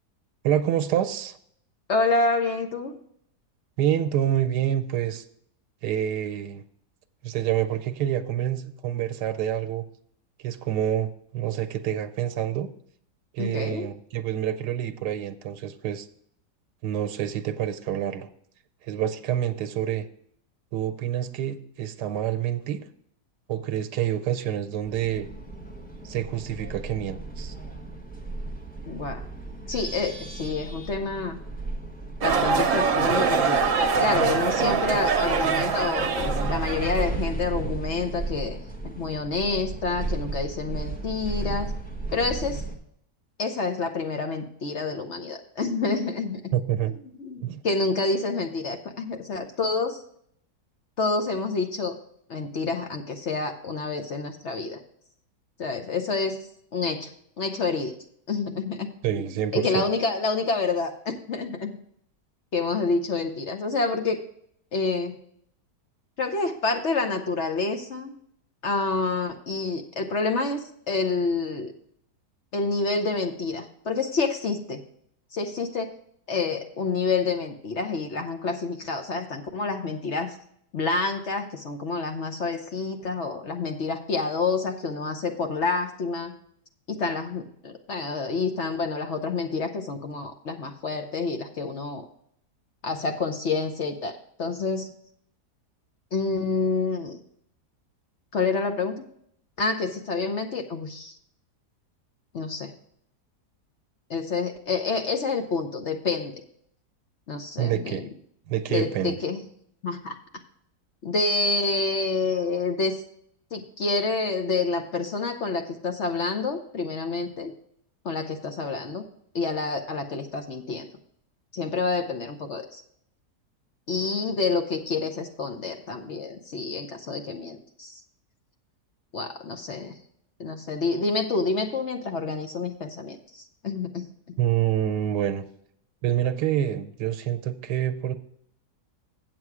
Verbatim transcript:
Hola, ¿cómo estás? Hola, bien, ¿y tú? Bien, todo muy bien. Pues eh, pues te llamé porque quería conven- conversar de algo que es como, no sé, que te deja pensando. Ok. Que, que pues mira que lo leí por ahí, entonces pues no sé si te parezca hablarlo. Es básicamente sobre, ¿tú opinas que está mal mentir o crees que hay ocasiones donde se justifica que mientas? Bueno, sí, eh, sí, es un tema bastante profundo porque, claro, uno siempre argumenta, o la mayoría de la gente argumenta que es muy honesta, que nunca dicen mentiras, pero ese es, esa es la primera mentira de la humanidad. Que nunca dices mentiras. O sea, todos, todos hemos dicho mentiras, aunque sea una vez en nuestra vida. ¿Sabes? Eso es un hecho, un hecho verídico. Sí, Es que la cien por ciento. única, la única verdad que hemos dicho mentiras. O sea, porque eh, creo que es parte de la naturaleza. Ah, y el problema es el, el nivel de mentira. Porque sí existe, sí existe eh, un nivel de mentiras y las han clasificado. O sea, están como las mentiras blancas, que son como las más suavecitas, o las mentiras piadosas que uno hace por lástima. Y están las, eh, y están, bueno, las otras mentiras que son como las más fuertes y las que uno hace a conciencia y tal. Entonces, mm, ¿cuál era la pregunta? Ah, que si está bien mentir. Uy, no sé. Ese, e- e- ese es el punto, depende. No sé, ¿De qué? me- ¿De qué de, de depende? qué. De, de si quiere, de la persona con la que estás hablando, primeramente, con la que estás hablando y a la, a la que le estás mintiendo. Siempre va a depender un poco de eso. Y de lo que quieres esconder también, sí, en caso de que mientes. Wow, no sé, no sé. Di- dime tú, dime tú mientras organizo mis pensamientos. Mm, bueno, pues mira que yo siento que por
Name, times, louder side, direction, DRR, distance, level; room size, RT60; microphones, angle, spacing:
voice 1, 0.4-1.4 3.8-5.2 5.8-6.6 7.2-9.8 10.4-12.7 13.3-16.1 16.8-18.3 18.8-20.1 20.7-22.9 23.5-25.3 26.0-27.5 46.5-46.9 47.4-47.6 59.0-59.9 107.6-108.0 108.5-109.2 134.4-135.4 136.0-138.1, right 11 dB, 90° right, 9 dB, 1.3 m, -27 dB
voice 2, 1.9-2.9 13.4-13.9 28.9-29.2 29.7-31.4 32.2-33.7 34.0-41.7 42.1-42.6 43.4-46.4 47.2-50.0 51.0-52.0 52.3-54.8 55.6-56.4 56.7-57.9 58.3-58.9 59.2-59.3 59.5-61.8 62.5-64.2 64.7-65.2 66.2-68.1 68.6-71.7 72.5-74.8 75.3-75.9 76.3-80.4 80.7-86.3 86.9-92.0 92.8-94.9 96.1-97.2 98.3-99.0 99.6-101.1 102.3-102.7 104.1-106.3 107.3-108.0 108.7-109.4 109.8-110.2 111.0-113.0 113.5-117.5 118.0-119.1 119.3-120.9 121.5-122.8 123.9-128.0 129.1-129.9 130.4-134.1, left 4 dB, 55° left, 5 dB, 0.9 m, -28 dB
sound 1, 24.8-42.7, right 3 dB, 5° left, 0.9 m, -35 dB
sound 2, 32.2-37.2, right 5 dB, 60° right, 1.0 m, -24 dB
7.9 x 7.8 x 4.8 m, 0.67 s
omnidirectional pair, 1.8 m